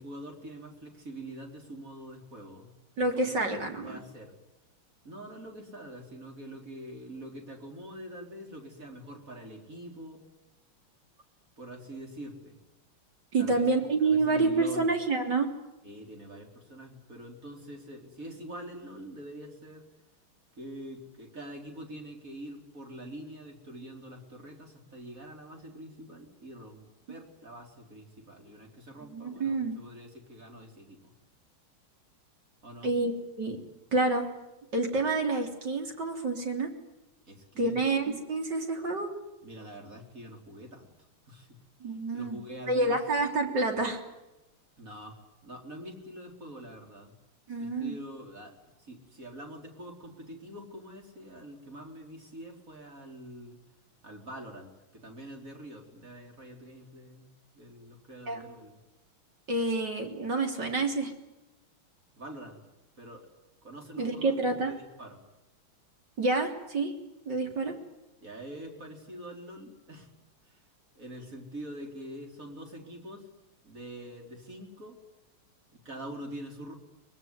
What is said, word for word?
jugador tiene más flexibilidad de su modo de juego. Lo que salga, ¿no? Hacer. No, no es lo que salga, sino que lo que lo que te acomode tal vez, lo que sea mejor para el equipo, por así decirte. Y tal también tiene varios personajes, ¿no? Sí, tiene varios personajes, pero entonces, eh, si es igual el LoL, debería ser que, que cada equipo tiene que ir por la línea destruyendo las torretas hasta llegar a la base principal y romper la base principal. Y una vez que se rompa, mm. bueno, se podría decir que ganó ese equipo. ¿O no? Y, y claro, el tema de las skins, ¿cómo funciona? Skins. ¿Tiene skins ese juego? Mira, la verdad es que yo no jugué tanto. No, no jugué ¿Te llegaste a gastar plata? No, no, no es mi estilo de juego, la verdad. Uh -huh. estilo, si, si hablamos de juegos competitivos como ese, al que más me vicié fue al, al Valorant, que también es de Riot, de Riot Games, de, de los creadores uh -huh. del juego. Eh, no me suena ese. Valorant, pero ¿conocen un ¿De qué trata? De disparo? ¿Ya? ¿Sí? ¿De disparo? Ya es parecido al LoL, en el sentido de que son dos equipos de, de cinco, y cada uno tiene su,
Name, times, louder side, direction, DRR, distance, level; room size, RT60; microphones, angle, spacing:
voice 1, 0.0-2.7 3.0-3.4 3.8-4.3 5.0-10.2 11.6-12.6 13.4-15.0 15.8-19.9 20.5-31.1 32.6-32.9 37.3-37.8 39.4-40.9 41.3-41.6 41.9-43.0 44.8-47.1 47.6-48.5 48.8-53.6 54.0-57.3 57.5-58.8 62.2-62.6 63.0-63.3 63.6-65.2 68.2-70.1 70.5-70.6 70.9-73.3 73.6-75.0 75.7-76.7, right 1 dB, 40° right, 2 dB, 4.4 m, -45 dB
voice 2, 3.0-4.0 13.3-15.5 29.1-29.8 32.8-33.1 33.4-33.6 33.9-34.2 34.7-36.7 37.6-39.1 41.8-42.4 42.7-44.0 47.5-48.0 58.3-58.4 59.5-61.1 64.0-64.7 66.2-66.9 67.3-67.8, right 3 dB, 55° right, 3 dB, 4.1 m, -28 dB
24.5 x 21.0 x 9.6 m, 0.99 s
omnidirectional pair, 2.3 m